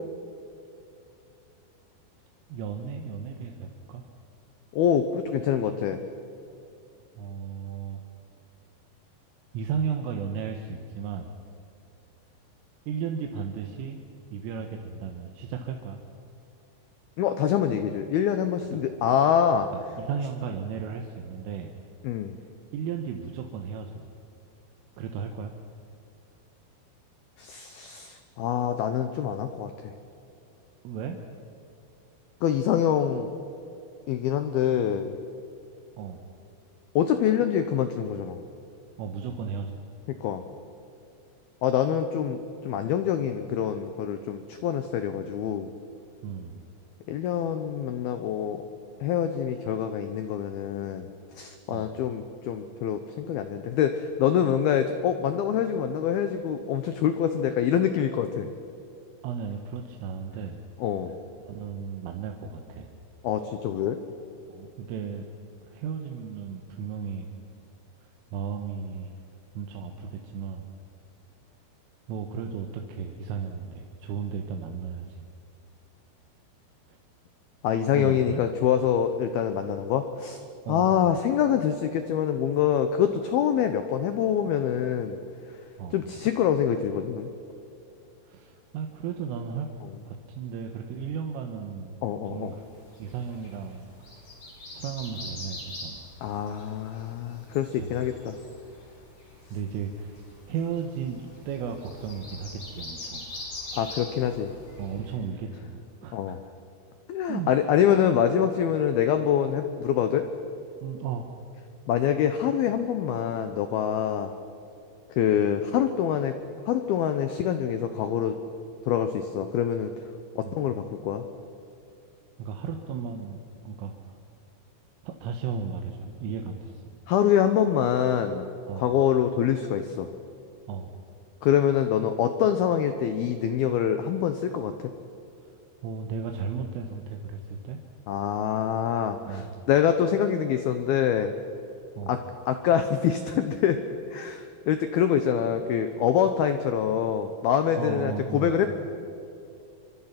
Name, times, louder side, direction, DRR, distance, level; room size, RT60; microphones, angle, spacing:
voice 1, 2.5-4.0 7.2-8.0 9.5-11.3 12.9-14.0 14.3-16.0 18.7-18.8 20.0-21.7 22.7-24.1 25.0-25.5 30.9-31.2 36.0-36.3 39.0-39.8 46.2-46.6 51.7-51.9 59.2-60.6 61.4-62.9 64.5-65.2 65.7-67.3 68.0-69.1 69.6-70.7 72.1-75.3 76.9-77.0 77.9-78.4 80.7-81.0 85.8-86.0 88.3-89.7 90.1-92.0 92.2-92.6 93.0-94.1 94.7-96.1 97.8-98.0 99.5-103.3 104.8-106.2 107.3-107.5 110.8-111.3 120.4-120.6 122.4-123.4 123.6-124.2 125.0-126.9 128.7-128.9 130.7-130.9 135.4-135.5 135.8-137.8 139.3-139.6 142.0-142.2 147.8-148.6, right 6 dB, 85° right, 3 dB, 3.8 m, -35 dB
voice 2, 4.7-6.0 17.2-19.7 22.0-22.4 27.4-29.9 32.4-33.3 34.1-35.2 37.0-38.4 40.1-40.4 41.6-45.7 47.1-48.6 49.0-58.5 60.8-61.1 63.2-64.0 77.6-80.4 80.7-85.2 85.9-87.3 92.0-92.5 96.2-98.4 103.7-104.5 106.1-106.4 107.1-110.3 111.9-114.3 115.1-116.4 116.7-118.3 118.8-119.9 120.4-121.3 127.1-128.5 128.8-130.1 131.4-134.9 138.1-141.3 142.1-142.2 142.5-143.8 144.1-148.7, left 9 dB, 85° left, 8 dB, 2.1 m, -25 dB
sound 1, 92.6-105.1, left 2 dB, 40° left, 6.8 m, -43 dB
25.5 x 24.5 x 5.9 m, 2.7 s
omnidirectional pair, 5.7 m